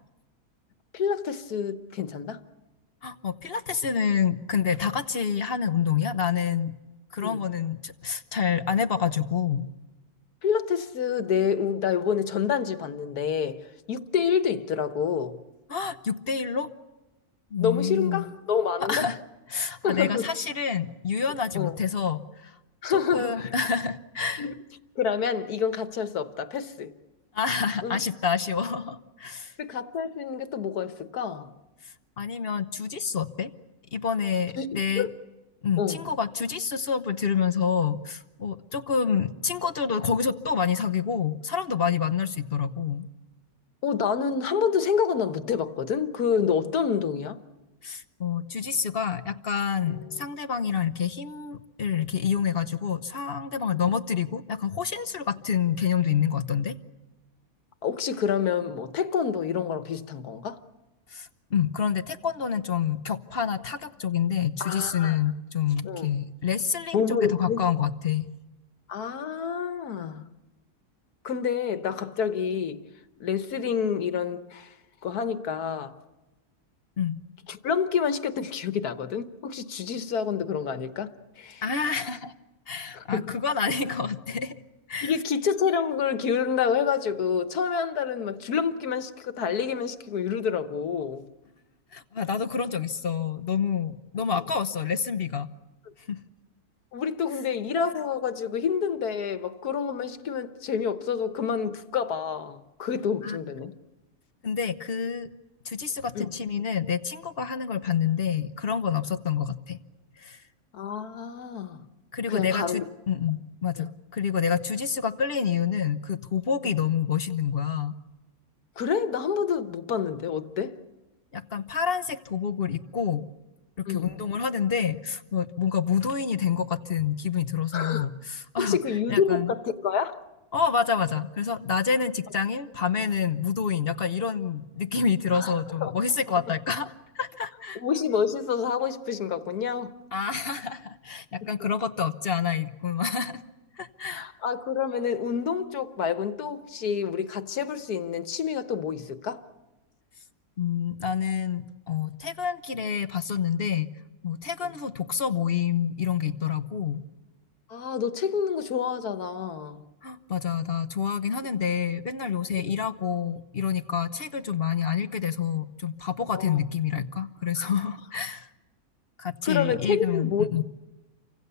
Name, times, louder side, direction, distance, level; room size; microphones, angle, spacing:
voice 1, 0.9-2.4 7.2-7.4 10.4-15.4 17.6-19.1 19.8-20.3 21.5-21.7 22.8-23.5 24.4-24.6 25.0-26.9 27.8-28.0 29.6-31.5 34.6-34.7 34.9-35.1 35.8-36.0 43.8-47.4 57.8-60.6 64.6-65.2 65.8-66.1 66.9-67.6 68.9-70.3 71.2-72.8 73.2-74.7 75.0-75.9 77.5-81.1 81.4-81.6 82.9-83.4 85.0-91.2 96.9-103.7 106.1-106.3 110.7-111.9 112.3-112.8 113.8-113.9 118.8-120.8 123.9-124.1 127.7-128.1 128.6-130.2 135.3-135.9 137.7-140.0 141.4-141.5 144.1-149.4 154.6-154.7 157.7-159.8 166.4-166.6 167.6-167.7 169.4-170.5, left 7 dB, 85° left, 1.7 m, -28 dB
voice 2, 3.0-6.7 7.1-9.7 15.7-16.7 17.5-18.2 18.9-19.2 19.5-22.5 22.9-24.5 27.3-29.5 32.2-33.5 33.9-35.1 35.6-43.1 47.8-56.8 61.1-68.3 77.0-77.2 81.6-82.3 82.7-84.5 84.9-85.1 91.9-95.5 96.1-96.2 103.2-103.4 104.4-105.3 105.6-109.8 110.2-110.4 112.1-117.9 121.3-123.3 123.9-128.8 129.1-129.5 130.5-137.8 140.1-143.4 143.8-144.3 150.6-153.9 154.2-157.0 160.0-168.5 169.2-170.6, left 7 dB, 45° left, 1.1 m, -28 dB
30.0 x 25.0 x 7.0 m
omnidirectional pair, 1.6 m